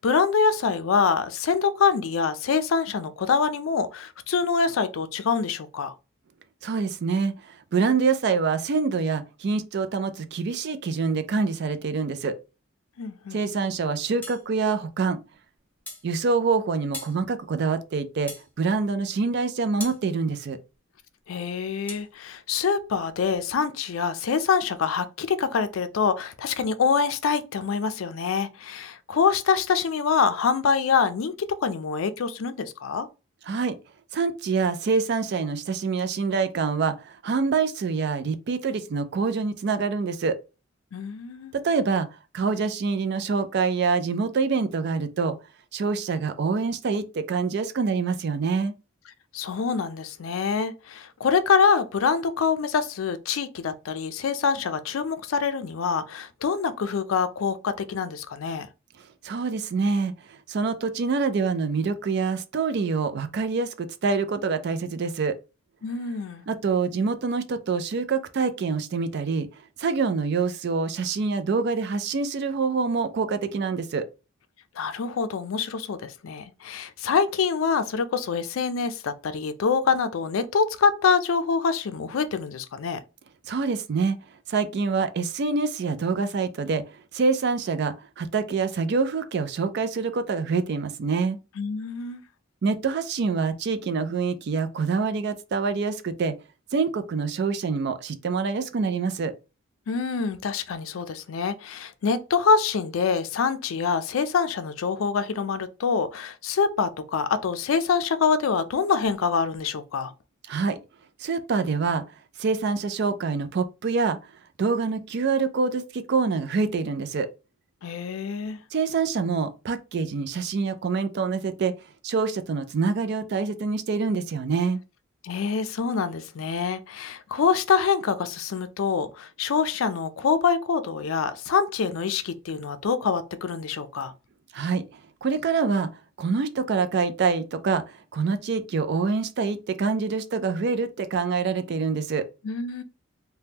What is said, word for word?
ブランド野菜は鮮度管理や生産者のこだわりも普通のお野菜と違うんでしょうか？そうですね。ブランド野菜は鮮度や品質を保つ厳しい基準で管理されているんです。うんうん。生産者は収穫や保管、輸送方法にも細かくこだわっていて、ブランドの信頼性を守っているんです。へえ。スーパーで産地や生産者がはっきり書かれてると確かに応援したいって思いますよね。こうした親しみは販売や人気とかにも影響するんですか？はい。産地や生産者への親しみや信頼感は、販売数やリピート率の向上につながるんです。うーん。例えば、顔写真入りの紹介や地元イベントがあると、消費者が応援したいって感じやすくなりますよね。そうなんですね。これからブランド化を目指す地域だったり生産者が注目されるには、どんな工夫が効果的なんですかね。そうですね。その土地ならではの魅力やストーリーを分かりやすく伝えることが大切です。うん。あと、地元の人と収穫体験をしてみたり、作業の様子を写真や動画で発信する方法も効果的なんです。なるほど、面白そうですね。最近はそれこそ エスエヌエス だったり動画などネットを使った情報発信も増えてるんですかね。そうですね。最近は エスエヌエス や動画サイトで生産者が畑や作業風景を紹介することが増えていますね。うーん。ネット発信は地域の雰囲気やこだわりが伝わりやすくて、全国の消費者にも知ってもらいやすくなります。うん、確かにそうですね。ネット発信で産地や生産者の情報が広まると、スーパーとか、あと生産者側ではどんな変化があるんでしょうか？はい。スーパーでは生産者紹介のポップや動画の キューアール コード付きコーナーが増えているんです。へえ。生産者もパッケージに写真やコメントを載せて、消費者とのつながりを大切にしているんですよね。ええ、そうなんですね。こうした変化が進むと、消費者の購買行動や産地への意識っていうのはどう変わってくるんでしょうか？はい。これからは、この人から買いたいとか、この地域を応援したいって感じる人が増えるって考えられているんです。うん。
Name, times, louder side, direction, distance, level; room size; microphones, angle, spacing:
voice 1, 0.0-5.9 13.0-13.4 21.3-31.3 31.6-33.1 40.9-41.5 49.3-58.7 65.8-66.4 74.8-83.0 91.6-92.2 99.9-110.1 117.8-118.6 125.2-134.1 142.4-142.8, left 5 dB, 75° left, 0.4 m, -25 dB
voice 2, 6.6-12.4 13.3-15.2 16.0-20.6 33.5-33.8 34.1-40.4 41.5-42.1 42.3-45.4 45.7-48.7 59.2-65.4 66.5-69.5 69.8-74.1 83.5-84.2 84.5-91.4 92.6-96.3 96.7-99.3 110.5-110.8 111.2-112.0 112.4-114.2 114.6-117.3 118.7-121.7 122.0-124.8 134.5-135.9 136.2-142.3, right 4 dB, 55° right, 0.4 m, -26 dB
sound 1, 14.2-14.4 15.9-16.1 16.9-17.2 18.3-18.5 19.8-20.0 21.9-22.1, left 2 dB, 10° left, 0.5 m, -37 dB
3.4 x 2.2 x 2.8 m
head